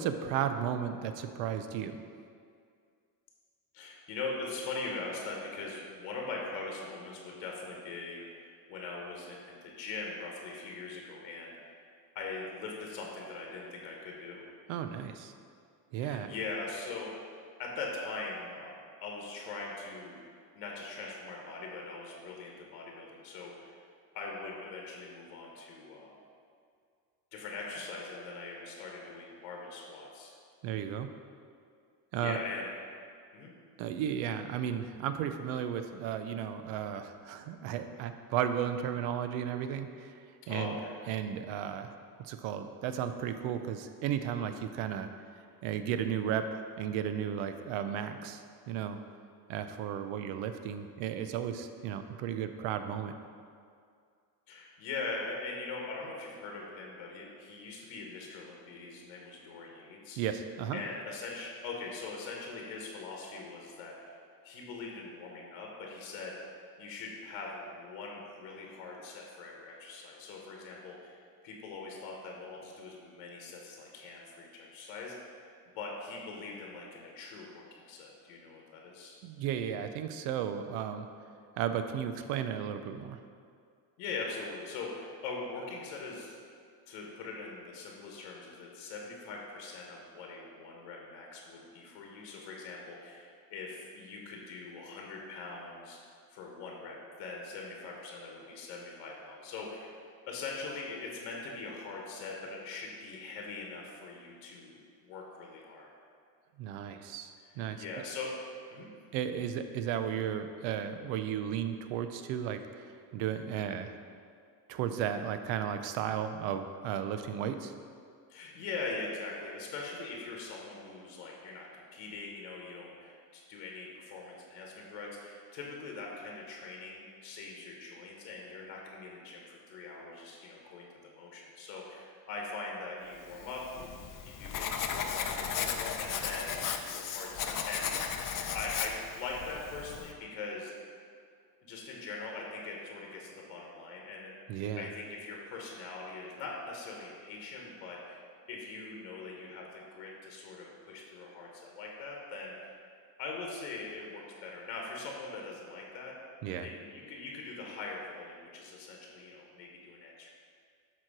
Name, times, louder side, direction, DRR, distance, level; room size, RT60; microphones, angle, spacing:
voice 1, 0.0-2.0 14.7-15.3 15.9-16.3 30.6-31.1 32.1-32.4 33.8-40.8 41.1-41.9 42.2-45.1 45.6-49.0 49.5-53.1 60.2-60.8 79.2-81.1 81.6-83.2 106.6-108.0 109.1-113.9 114.7-117.7 144.5-144.9 156.4-156.7, right 9 dB, 70° right, 8 dB, 0.7 m, -34 dB
voice 2, 3.7-11.8 12.1-14.4 16.0-17.1 17.6-20.2 20.5-23.8 24.1-26.2 27.3-30.3 32.1-32.7 33.3-33.5 40.5-40.9 54.5-60.2 60.7-64.2 64.4-66.3 66.8-75.1 75.7-79.2 84.0-86.4 86.9-96.0 96.3-100.0 100.3-105.9 107.4-108.3 108.7-108.9 118.3-133.6 134.2-138.0 138.5-140.7 141.6-144.3 144.8-148.2 148.5-152.7 153.2-156.1 156.6-160.3, left 3 dB, 80° left, -1 dB, 1.3 m, -42 dB
Writing, 133.4-140.1, left 8 dB, 40° left, 0.6 m, -36 dB
7.6 x 3.0 x 6.0 m, 2.2 s
supercardioid pair, 85°, 48 cm